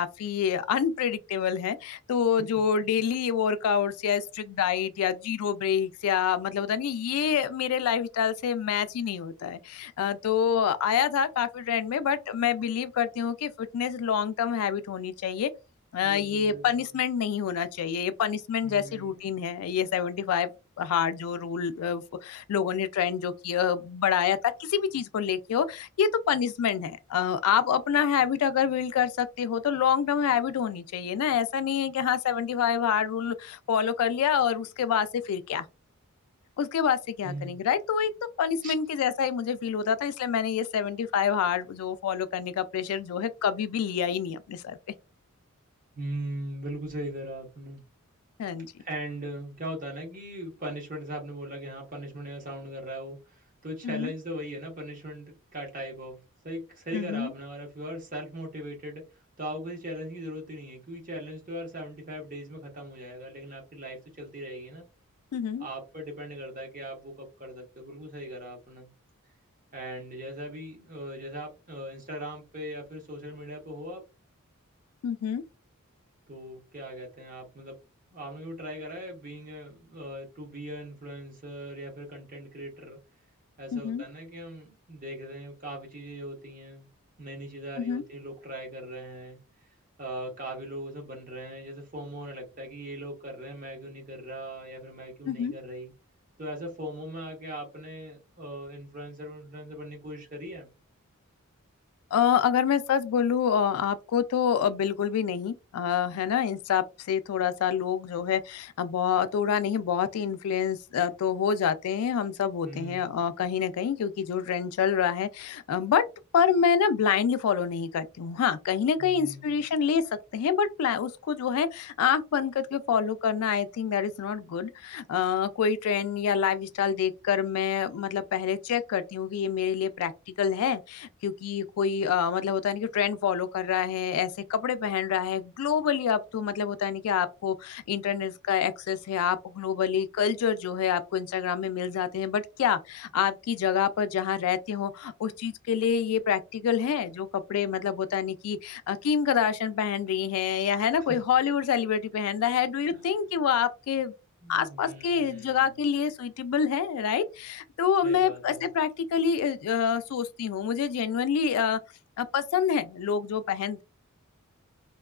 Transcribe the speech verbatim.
काफ़ी अनप्रेडिक्टेबल है। तो जो जी, डेली वर्कआउट्स या स्ट्रिक्ट डाइट या ज़ीरो ब्रेक्स या मतलब होता है ना कि ये मेरे लाइफ़स्टाइल से मैच ही नहीं होता है। अ, तो आया था काफ़ी ट्रेंड में, बट मैं बिलीव करती हूँ कि फिटनेस लॉन्ग टर्म हैबिट होनी चाहिए। अ, ये बिल्कुल। पनिशमेंट नहीं होना चाहिए। ये पनिशमेंट जैसी हुँ, रूटीन है। ये सेवेंटी फाइव हार्ड जो रूल अ, फ लोगों ने ट्रेंड जो किया बढ़ाया था, किसी भी चीज़ को लेके हो, ये तो पनिशमेंट है। अ, आप अपना हैबिट अगर बिल्ड कर सकते हो तो लॉन्ग टर्म हैबिट होनी चाहिए ना। ऐसा नहीं है कि हाँ seventy five hard rule follow कर लिया और उसके बाद से फिर क्या? उसके बाद से क्या हुँ, करेंगे, राइट? तो एक तो पनिशमेंट के जैसा ही मुझे फील होता था, इसलिए मैंने ये सेवेंटी फाइव हार्ड जो फॉलो करने का प्रेशर जो है कभी भी लिया ही नहीं अपने सर पे। हुँ, बिल्कुल सही करा आपने। हाँ जी। एंड क्या होता है ना कि पनिशमेंट जैसे आपने बोला कि हाँ, पनिशमेंट का साउंड कर रहा है वो, तो हुँ, हुँ। चैलेंज तो वही है ना पनिशमेंट का टाइप ऑफ। सही सही हुँ, करा हुँ। आपने, और if you are self motivated तो आपको किसी चैलेंज की ज़रूरत ही नहीं है, क्योंकि चैलेंज तो यार सेवेंटी फाइव डेज़ में ख़त्म हो जाएगा, लेकिन आपकी लाइफ़ तो चलती रहेगी ना। हुँ, हुँ। आप पे डिपेंड करता है कि आप वो कब कर सकते हो। बिल्कुल सही करा आपने। एंड जैसा भी अ, जैसा आप अ, इंस्टाग्राम पे या फिर सोशल मीडिया पे हो आप, हुँ, हुँ। तो क्या कहते हैं आप, मतलब आपने भी ट्राई करा है being to be a influencer या फिर कंटेंट क्रिएटर? ऐसा हुँ, होता हुँ। है ना कि हम देख रहे हैं काफ़ी चीज़ें होती हैं, नई नई चीज़ें आ हुँ, रही हुँ। होती हैं, लोग ट्राई कर रहे हैं, uh, काफ़ी लोग उसमें बन रहे हैं, जैसे फोमो होने लगता है कि ये लोग कर रहे हैं मैं क्यों नहीं कर रहा, या फिर मैं क्यों हुँ, नहीं हुँ। कर रही। तो ऐसे फोमो में आके आपने इन्फ्लुएंसर इन्फ्लुएंसर बनने की कोशिश करी है? अ, अगर मैं सच बोलूँ अ, आपको तो अ, बिल्कुल भी नहीं अ, है ना? इंस्टा से थोड़ा-सा लोग जो है अ, बहु थोड़ा नहीं बहुत ही इन्फ्लुएंस अ, तो हो जाते हैं, हम सब होते हैं हम्म, अ, कहीं न कहीं क्योंकि जो ट्रेंड चल रहा है अ, बट पर मैं ना ब्लाइंडली फॉलो नहीं करती हूँ। हाँ, कहीं न कहीं हम्म, इंस्पिरेशन ले सकते हैं बट प्ला उसको जो है आँख बंद करके फॉलो करना I think that is not good. अ, कोई ट्रेंड या लाइफ़स्टाइल देखकर मैं मतलब पहले चेक करती हूँ कि ये मेरे लिए प्रैक्टिकल है क्योंकि कोई अ, मतलब होता है ना कि ट्रेंड फॉलो कर रहा है, ऐसे कपड़े पहन रहा है, ग्लोबली अब तो मतलब होता है ना कि आपको इंटरनेट का एक्सेस है, आप ग्लोबली कल्चर जो है आपको इंस्टाग्राम में मिल जाते हैं। बट क्या आपकी जगह पर जहाँ रहते हो, उस चीज़ के लिए ये प्रैक्टिकल है? जो कपड़े मतलब होता है ना कि अ, किम करदाशियन पहन रही हैं या है ना कोई हॉलीवुड सेलिब्रिटी पहन रहा है, डू यू थिंक कि वो आपके आस-पास के जगह हम्म, के लिए सूटेबल है, राइट? तो सही मैं बात है। ऐसे प्रैक्टिकली अ अ, सोचती हूँ, मुझे जेन्युइनली अ अ, पसंद है लोग जो पहन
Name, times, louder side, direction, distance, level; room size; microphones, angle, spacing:
voice 1, 0.0-15.5 15.9-20.5 20.8-35.6 36.6-38.1 38.4-44.8 48.4-48.7 53.8-54.1 56.9-57.3 65.3-65.7 75.0-75.4 83.7-84.0 87.8-88.0 95.3-95.5 102.1-116.0 116.3-120.0 120.3-130.1 130.4-154.1 154.5-161.8 162.2-163.8, left 8 dB, 75° left, 0.3 m, -27 dB
voice 2, 16.0-16.8 18.6-19.3 37.2-37.5 38.6-38.7 45.9-47.8 48.8-59.1 59.4-64.9 65.6-68.9 69.7-74.0 76.3-77.8 78.1-83.0 83.6-86.9 87.2-89.4 90.0-95.9 96.4-100.7 112.6-113.3 119.0-119.6 151.1-151.2 152.9-153.1 154.4-155.8 158.0-158.7, right 1 dB, 40° right, 1.0 m, -39 dB
2.9 x 2.2 x 2.3 m
head